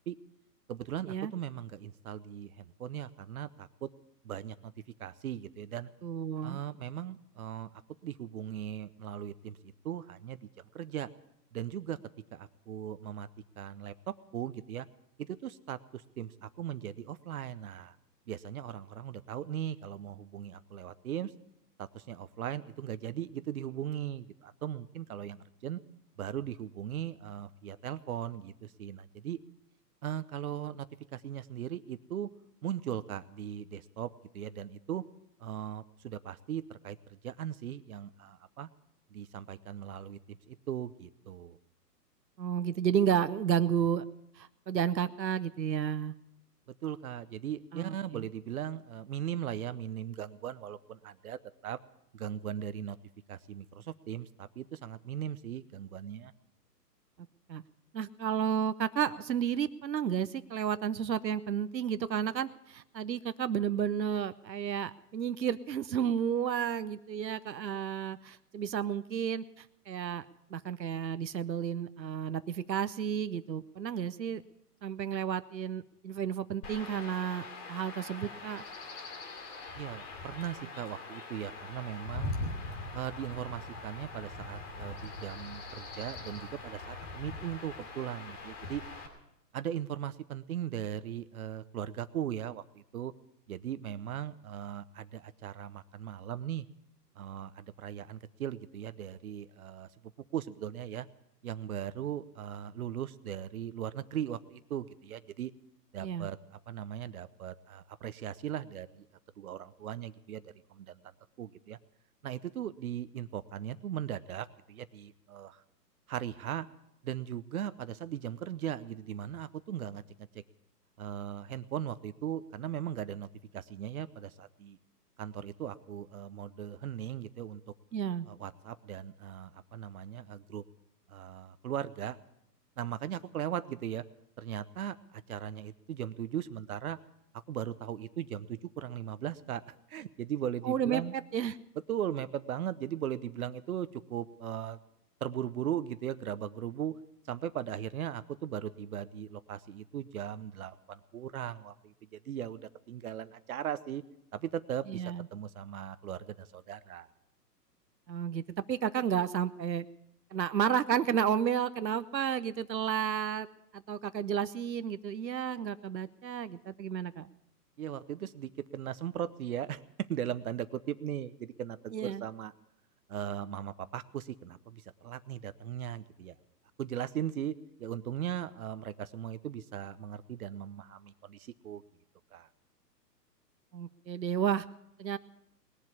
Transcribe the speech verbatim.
Tapi, kebetulan aku Iya. tuh memang nggak install di handphone ya, karena takut banyak notifikasi gitu ya dan, Betul. eee, memang, eee, aku dihubungi melalui Teams itu hanya di jam kerja dan juga ketika aku mematikan laptopku gitu ya, itu tuh status Teams aku menjadi offline. Nah, biasanya orang-orang udah tahu nih kalau mau hubungi aku lewat Teams, statusnya offline itu nggak jadi gitu dihubungi gitu, atau mungkin kalau yang urgent baru dihubungi, eee, via telepon gitu sih. Nah jadi, eee, kalau notifikasinya sendiri itu muncul Kak di desktop gitu ya dan itu, eee, sudah pasti terkait kerjaan sih yang, eee, apa, disampaikan melalui Teams itu gitu. Oh gitu, jadi nggak ganggu kerjaan Kakak gitu ya? Betul Kak, jadi ya Oke. boleh dibilang, eee, minim lah ya, minim gangguan walaupun ada tetap gangguan dari notifikasi Microsoft Teams, tapi itu sangat minim sih gangguannya. Oke Kak. Nah kalau Kakak sendiri pernah nggak sih kelewatan sesuatu yang penting gitu? Karena kan tadi Kakak bener-bener kayak menyingkirkan semua gitu ya, Kak, eee, sebisa mungkin kayak bahkan kayak disable-in, eee, notifikasi gitu. Pernah nggak sih sampai ngelewatin info-info penting karena hal tersebut, Kak? Iya, pernah sih Kak waktu itu ya, karena memang, eee, diinformasikannya pada saat, eee, di jam kerja dan juga pada saat aku meeting tuh kebetulan gitu ya. Jadi, ada informasi penting dari, eee, keluargaku ya waktu itu. Jadi memang, eee, ada acara makan malam nih, eee, ada perayaan kecil gitu ya dari, eee, sepupuku sebetulnya ya, yang baru, eee, lulus dari luar negeri waktu itu gitu ya. Jadi Iya. dapat, apa namanya, dapat, eee, apresiasi lah dari, eee, kedua orang tuanya gitu ya, dari om dan tanteku gitu ya. Nah itu tuh diinfokannya tuh mendadak gitu ya di, eee, hari H dan juga pada saat di jam kerja gitu, di mana aku tuh nggak ngecek-ngecek, eee, handphone waktu itu karena memang nggak ada notifikasinya ya pada saat di kantor itu aku, eee, mode hening gitu ya untuk, Iya. eee, WhatsApp dan, eee, apa namanya, eee, grup, eee, keluarga. Nah makanya aku kelewat gitu ya, ternyata acaranya itu jam tujuh sementara aku baru tahu itu jam tujuh kurang lima belas Kak. Jadi boleh Oh udah dibilang mepet ya? betul, mepet banget. Jadi boleh dibilang itu cukup, eee, terburu-buru gitu ya, gerabak-gerubu, sampai pada akhirnya aku tuh baru tiba di lokasi itu jam delapan kurang waktu itu. Jadi ya udah ketinggalan acara sih, tapi tetap bisa Iya. ketemu sama keluarga dan saudara. Oh gitu, tapi Kakak nggak sampai kena marah kan, kena omel, "Kenapa gitu telat?" Atau Kakak jelasin gitu, "Iya nggak kebaca," gitu atau gimana, Kak? Iya waktu itu sedikit kena semprot sih ya, dalam tanda kutip nih. Jadi kena tegur Iya. sama, eee, mama papaku sih, "Kenapa bisa telat nih datangnya?" Gitu ya. Aku jelasin sih, ya untungnya, eee, mereka semua itu bisa mengerti dan memahami kondisiku gitu, Kak. Oke deh, wah ternyata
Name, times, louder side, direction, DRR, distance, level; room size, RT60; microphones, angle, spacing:
voice 1, 0.7-3.9 4.2-4.7 5.0-5.9 6.4-7.7 8.0-10.5 10.7-11.1 11.5-12.0 12.3-13.3 13.6-14.9 15.2-18.0 18.3-21.3 21.8-25.8 26.2-29.4 30.0-30.9 31.1-32.3 32.6-35.0 35.4-38.7 39.1-41.6 46.7-51.8 52.1-53.0 53.3-56.3 79.7-82.3 82.9-88.8 89.5-93.1 93.5-96.6 97.2-99.9 100.3-101.1 101.4-105.5 105.9-109.1 109.4-111.0 111.4-111.8 112.2-115.6 116.1-116.7 117.0-120.3 121.0-124.8 125.2-127.6 128.3-130.6 131.1-132.2 132.8-134.0 134.4-137.0 137.5-139.6 139.9-141.1 141.9-144.8 145.2-146.9 147.2-154.0 154.3-155.0 155.3-157.1 167.8-172.5 173.1-176.3 176.8-177.5 177.8-181.8 182.3-182.5, right 10 dB, 60° right, 14 dB, 0.9 m, -38 dB
voice 2, 6.0-6.6 42.4-44.0 44.4-46.1 47.7-48.2 57.5-57.6 57.9-74.4 74.8-78.6 106.0-106.3 127.9-128.3 140.6-141.0 141.3-141.6 154.9-155.2 158.1-158.4 158.7-159.8 160.3-163.5 163.7-167.3 171.9-172.2 183.7-184.7 185.0-185.2, right 8 dB, 90° right, 13 dB, 0.8 m, -32 dB
Chirp tweet / Wind / Stream, 76.6-89.1, left 3 dB, 35° left, 2.9 m, -42 dB
19.5 x 7.4 x 9.7 m, 0.81 s
hypercardioid pair, 135°, 49 cm